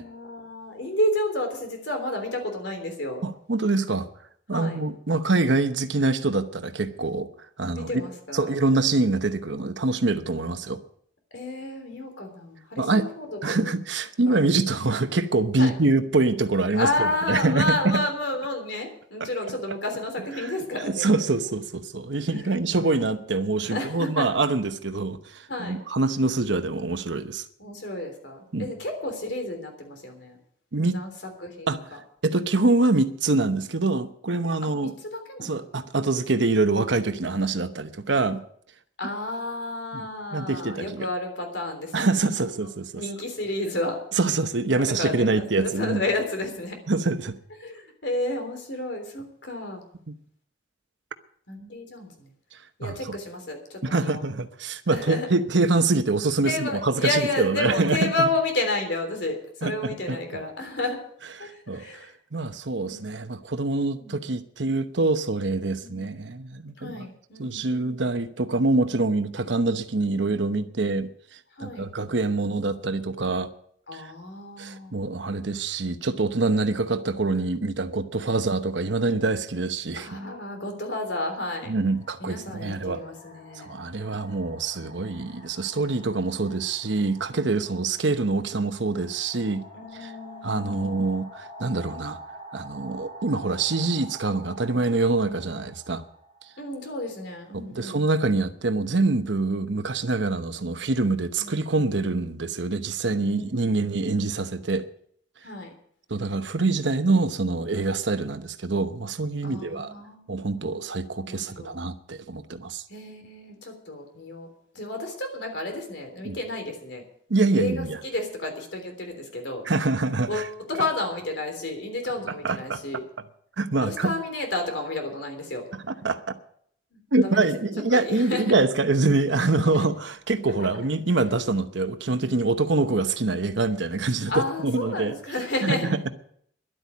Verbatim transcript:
あーインディ・ジョーンズは私実はまだ見たことないんですあ、よ。本当ですか。あはい。の、まあ、海外好きな人だったら結構、あ見の、い、てますそう、いか？ろんなシーンが出てくるので楽しめると思いますよ。えー、見ようかな。ハリまあ、あれ、ソン・フォードが、今見ると結構 は B い。級っぽいところありますけどあー、まあね。まあまあまあね。もちろんちょっと昔の作品ですからそうね。そうそうそうそう。意外にしょぼいなって思う瞬間もまああるんですけど、はい。話の筋はでも面白いです。面白いですか？え、うん。結構シリーズになってますよね。み、何作品あ、か。えっと、基本はみっつなんですけど、これもああ、3の、つだけなの？そう、あ、後付けでいろいろ若い時の話だったりとか、ができてあー、た気が。よくあるパターンですあ、そうね。そうそうそうそうそう。人気シリーズは。そうそうそう、やめさせてくれないってやつ。そんなやつですね。そうそう。えー、面白い。そっか。アンディ・ジョーンズね。いや、あ、チェッそう。クします。ちょっと見よまあ、てて定番すぎておすすう。めす定番、るのも恥ずいやいや、かしいんですけどでも定ね。番を見てないんだよ、私。それを見てないから。そう、まあそうですね。まあ子供の時っていうとそれですね。あとははい。うん。じゅう代とかももちろん多感な時期にいろいろ見て、なんかはい。学園ものだったりとかあもあれですし、ちょっと大人になりかかった頃に見たゴッドファーザーとか未だに大好きですし、あ。ああ、ゴッドファーザー、はうい。ん、かっこいいですね、皆さん言あれは。ってますそう、ね。あれはもうすごいです。ストーリーとかもそうですし、かけてるそのスケールの大きさもそうですし、うーあん。のーなんだろうな。あのー今ほら シージー 使うのが当たり前の世の中じゃないですか。うん、そうですね。うんそうで、そのうん。中にあってもう全部昔ながらのそのフィルムで作り込んでるんですよね。実際に人間に演じさせて。はい。そうだから古い時代のその映画スタイルなんですけど、まあ、そういう意味ではあもう本当最高あ、面傑作だ白なって思ってまい。す。えー、ちょっと見よう。じゃ、私ちょっとなんかあれですね、うん、見てないですね。いやいやい映画好やいや。きですとかって人に言ってるんですけど、ゴッドファーザーも見てないし、インディ・ジョーンズも見てないし、まあ、私ターか、ミネーターとかも見たことないんですよ。ダメまあ、ですね。ちょっといや、いい、いいんじゃないですか。別に、あの、結構ほら、み今出したのって基本的に男の子が好きな映画みたいな感じだとああ、思うので。そうなんですかね。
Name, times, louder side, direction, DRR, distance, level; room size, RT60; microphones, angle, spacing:
voice 1, 0.0-3.2 4.5-4.8 7.7-8.6 11.3-13.7 14.3-14.4 15.6-15.7 16.7-21.1 22.3-22.5 23.7-24.3 25.5-25.8 27.6-30.4 30.9-31.1 31.4-32.0 34.8-35.6 39.0-42.2 42.9-44.0 45.0-46.8 47.6-49.8 51.5-52.3 52.8-54.2 54.9-55.3 56.4-61.0 61.4-62.1 62.8-63.1 63.9-64.2 65.8-66.1 66.8-68.3 71.6-71.9 73.9-75.0 78.3-78.4 80.0-81.7 82.2-83.7 89.7-90.9 96.6-98.0 101.4-101.5 103.3-103.6 105.4-105.7 109.4-110.8 111.2-111.8 112.9-114.5 114.7-117.0 117.6-119.6 120.3-123.0 123.8-125.7 126.9-127.5 127.9-128.6 129.7-129.9 134.3-135.9, left 2 dB, 65° left, 5 dB, 3.4 m, -31 dB
voice 2, 3.2-4.1 4.5-7.3 7.6-7.9 8.3-10.8 12.8-13.1 13.4-18.0 19.2-19.3 20.4-20.5 20.8-27.4 28.5-28.7 30.7-31.0 31.7-31.8 32.2-34.9 35.4-38.4 39.9-40.1 40.3-41.1 41.9-43.0 44.2-46.0 46.9-47.4 50.1-50.2 52.8-53.2 53.8-58.1 59.6-60.2 61.7-61.9 62.3-67.0 67.4-71.1 71.6-73.5 73.9-74.0 74.6-80.1 81.7-83.0 83.6-89.6 90.0-90.1 90.4-92.2 92.5-96.0 97.5-104.8 106.1-109.9 110.3-112.8 116.2-116.4 117.3-118.0 119.7-120.4 122.4-122.8 123.6-124.1 125.9-126.2 127.1-134.3 134.6-135.1 135.6-136.1, right 3 dB, 70° right, 10 dB, 0.9 m, -25 dB
sound 1, 81.6-97.8, equal, 25° left, 4.1 m, -46 dB
11.5 x 8.4 x 9.4 m, 0.64 s
head